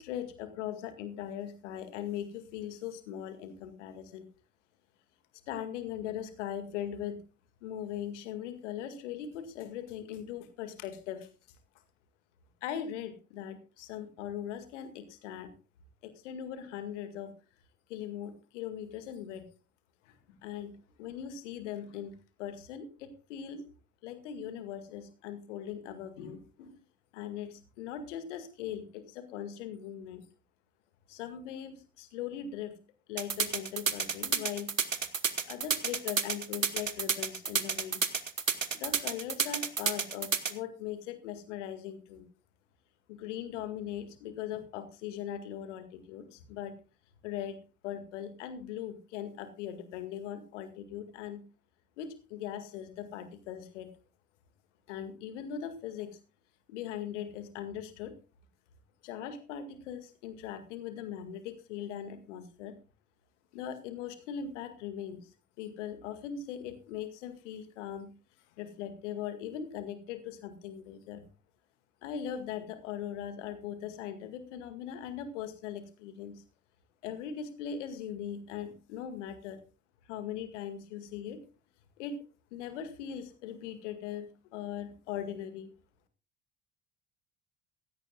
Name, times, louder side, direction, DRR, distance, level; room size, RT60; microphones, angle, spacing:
voice 1, 0.0-4.2 5.5-7.2 7.6-11.3 12.6-15.5 16.0-17.3 17.9-19.4 20.1-20.7 21.0-23.6 24.0-26.8 27.1-30.2 31.1-32.8 33.1-34.7 35.5-38.0 38.7-42.3 43.1-46.7 47.2-47.6 47.8-51.4 52.0-53.9 54.9-56.2 56.7-58.1 59.0-62.8 63.5-65.3 65.6-68.1 68.6-71.2 72.0-76.4 77.0-79.6 80.1-81.4 82.0-82.2 82.5-85.7, left 9 dB, 70° left, 10 dB, 2.1 m, -40 dB
sound 1, 33.2-40.5, right 6 dB, 90° right, 1.1 m, -30 dB
16.0 x 15.5 x 2.4 m, 0.33 s
figure-of-eight pair, 60°, 37 cm